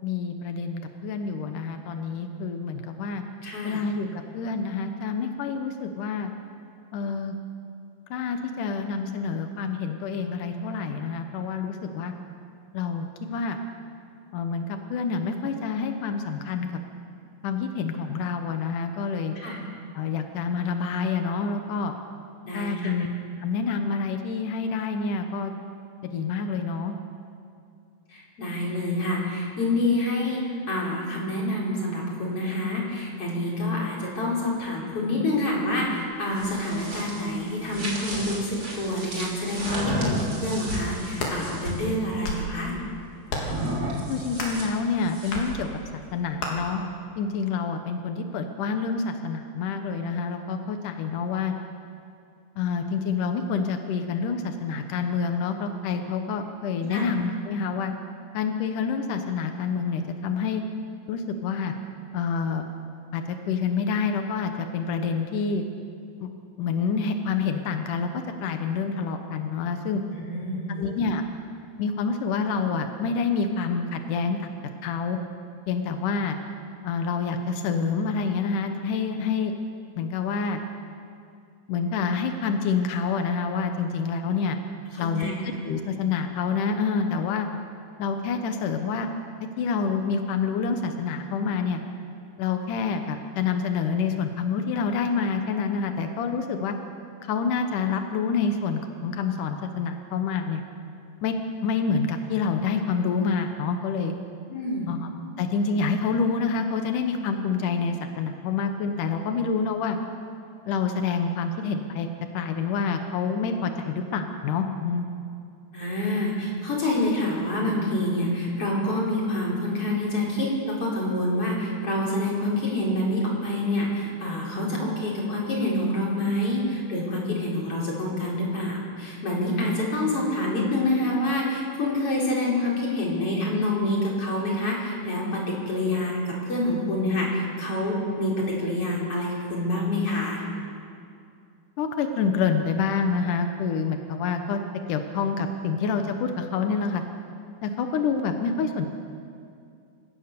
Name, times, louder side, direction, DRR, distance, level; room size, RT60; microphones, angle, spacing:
voice 1, 0.0-3.2 3.6-6.3 6.9-7.4 8.1-12.1 12.7-13.6 14.3-16.8 17.4-19.3 19.9-21.9 22.5-23.1 23.4-25.5 26.1-27.0 44.1-46.8 47.2-51.5 52.6-57.9 58.3-60.6 61.1-61.7 62.1-62.7 63.1-65.7 66.2-66.3 66.6-70.0 70.7-71.2 71.8-74.5 74.8-75.2 75.7-76.4 76.8-79.5 80.0-80.6 81.7-84.6 85.0-87.5 88.0-89.1 89.6-91.8 92.4-96.8 97.2-100.6 101.2-101.3 101.6-104.1 104.9-105.1 105.4-110.0 110.7-115.1 141.8-144.6 144.9-147.0 147.6-148.9, left 5 dB, 80° left, 6 dB, 1.8 m, -27 dB
voice 2, 3.4-3.8 19.4-19.6 22.4-22.9 28.1-42.8 56.9-57.1 70.1-70.9 85.0-85.3 104.5-105.0 115.7-140.4, left 1 dB, 30° left, -3 dB, 5.1 m, -27 dB
sound 1, 36.2-41.9 43.3-45.6, right 1 dB, 25° right, 3.8 m, -33 dB
sound 2, 40.9-41.4 42.0-42.5 43.3-43.6 44.3-44.7 45.3-45.5 46.4-46.5, left 2 dB, 60° left, 5.0 m, -31 dB
28.5 x 16.5 x 6.8 m, 2.4 s
omnidirectional pair, 5.3 m